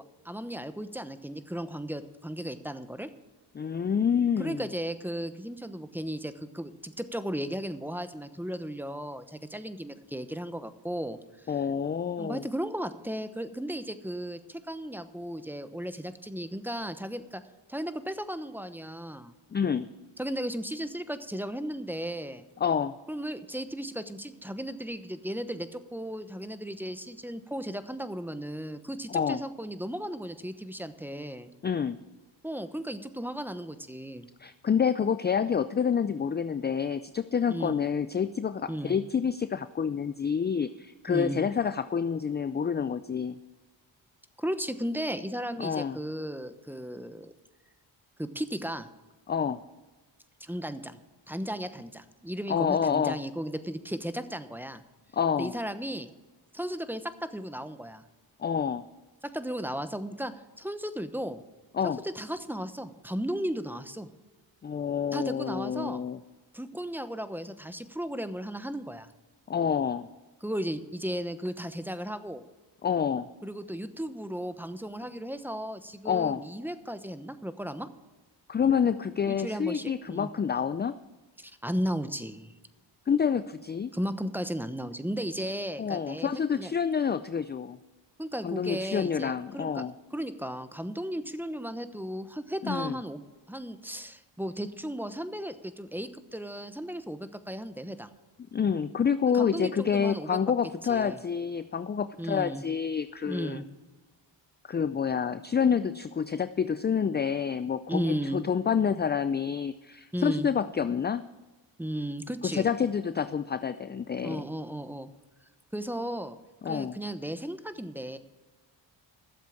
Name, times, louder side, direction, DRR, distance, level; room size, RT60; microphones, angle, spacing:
voice 1, 0.0-3.1 4.4-11.5 12.2-17.4 17.7-19.3 20.2-22.4 23.1-31.5 32.4-34.3 37.5-37.8 38.7-39.0 41.1-41.4 44.4-47.3 48.2-48.9 50.4-51.0 51.3-54.8 55.4-56.1 56.5-58.0 59.2-61.4 61.8-64.1 65.1-66.0 66.5-69.1 70.4-72.4 73.4-77.9 79.3-80.3 81.4-82.5 83.9-86.7 88.2-89.8 90.1-98.1 99.3-100.4 100.9-101.2 102.2-102.6 103.3-103.6 107.9-108.4 110.1-110.5 111.8-112.7 114.2-115.1 115.7-116.4 116.6-118.2, equal, 5° right, 11 dB, 0.9 m, -35 dB
voice 2, 3.6-4.6 11.5-12.4 19.5-19.9 22.6-23.0 29.1-29.4 31.6-32.0 34.4-43.4 45.6-46.0 49.3-49.6 52.5-53.2 55.1-55.5 58.4-58.8 61.7-62.0 64.6-66.2 69.5-70.1 72.8-73.3 76.1-76.4 78.5-80.9 83.1-83.9 85.8-87.8 88.4-89.9 92.6-92.9 98.5-103.6 104.6-111.2 112.4-114.4 116.6-117.0, left 7 dB, 25° left, 13 dB, 0.4 m, -28 dB
13.0 x 7.4 x 7.2 m, 1.2 s
cardioid pair, 55°, 47 cm